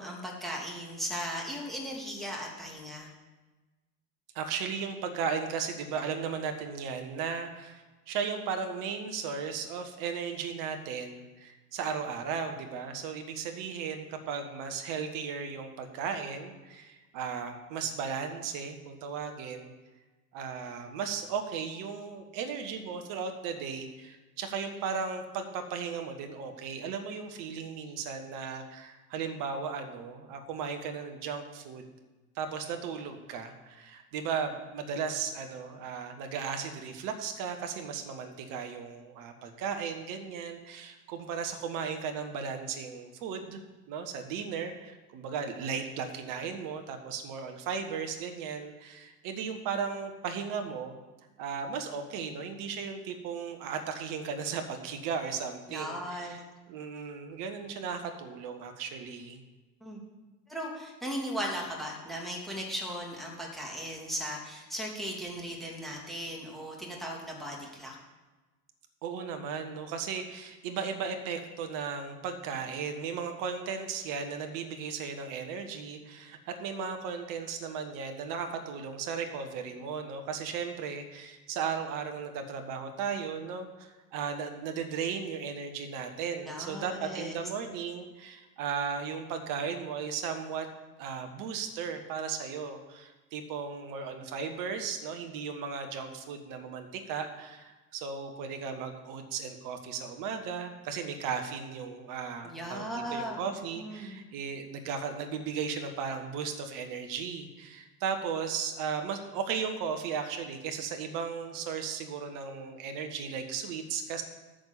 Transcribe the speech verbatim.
ang pagkain sa iyong enerhiya at pahinga? Actually, yung pagkain kasi 'di ba alam naman natin 'yan na siya yung parang main source of energy natin sa araw-araw, 'di ba? So, ibig sabihin kapag mas healthier yung pagkain, ah, mas balanse kung tawagin, ah, mas okay yung energy mo throughout the day, tsaka yung parang pagpapahinga mo din okay. Alam mo yung feeling minsan na halimbawa ano, ah, kumain ka ng junk food tapos natulog ka. 'Di ba madalas ano, ah, nag-a-acid reflux ka kasi mas mamantika yung, ah, pagkain ganyan, kumpara sa kumain ka ng balancing food 'no, sa dinner. Kumbaga light lang kinain mo tapos more on fibers ganyan, eh, di yung parang pahinga mo, ah, mas okey 'no, hindi siya yung tipong aatakihin ka na sa paghiga or something. 'Yan. Mm, gano'n siya nakakatulong actually. Hmm. Pero naniniwala ka ba na may koneksyon ang pagkain sa circadian rhythm natin o tinatawag na body clock? Oo naman 'no, kasi iba-iba epekto ng pagkain. May mga contents 'yan na nagbibigay sa'yo ng energy at may mga contents naman 'yan na nakakatulong sa recovery mo 'no. Kasi siyempre sa araw-araw na nagtatrabaho tayo 'no, ah, na nade-drain yung energy natin. So dapat in the Yes. morning, ah, yung pagkain mo ay somewhat, ah, booster para sa'yo. Tipong more on fibers 'no, hindi yung mga junk food na mamantika. So, puwede kang mag-oats and coffee sa umaga kasi may caffeine yung, ah, tawag dito, yung Yeah. coffee, Hmm. eh, nagkaka nagbibigay siya ng parang boost of energy. Tapos, ah, mas okey yung coffee actually kaysa sa ibang source siguro ng energy like sweets kas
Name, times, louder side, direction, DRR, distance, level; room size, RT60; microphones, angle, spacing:
voice 1, 0.0-3.1 55.7-56.4 59.8-60.0 60.5-68.0 86.4-87.4 102.4-103.4 103.8-104.2, equal, ahead, -2 dB, 2.3 m, -37 dB
voice 2, 4.3-19.7 20.3-31.8 32.3-43.6 43.9-50.9 51.4-59.4 69.0-90.7 91.0-114.2, right 6 dB, 45° right, 6 dB, 1.3 m, -36 dB
8.9 x 6.0 x 7.1 m, 1.2 s
figure-of-eight pair, 75°, 46 cm